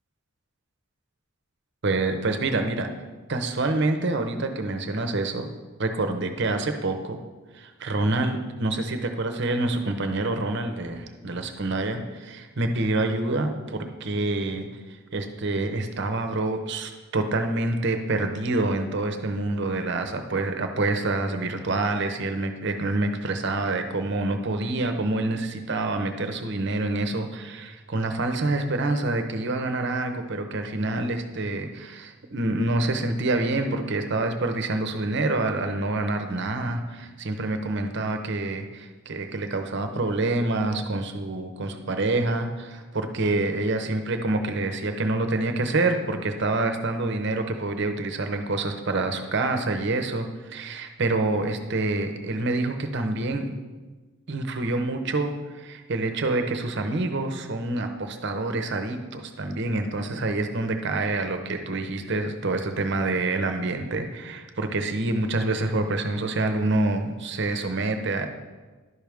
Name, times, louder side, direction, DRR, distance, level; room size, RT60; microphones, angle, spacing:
voice 1, 1.8-2.9 3.3-5.5 5.8-7.2 7.5-14.7 15.1-53.5 54.3-68.3, right 2 dB, 55° right, 6 dB, 0.7 m, -27 dB
11.0 x 6.2 x 3.5 m, 1.3 s
head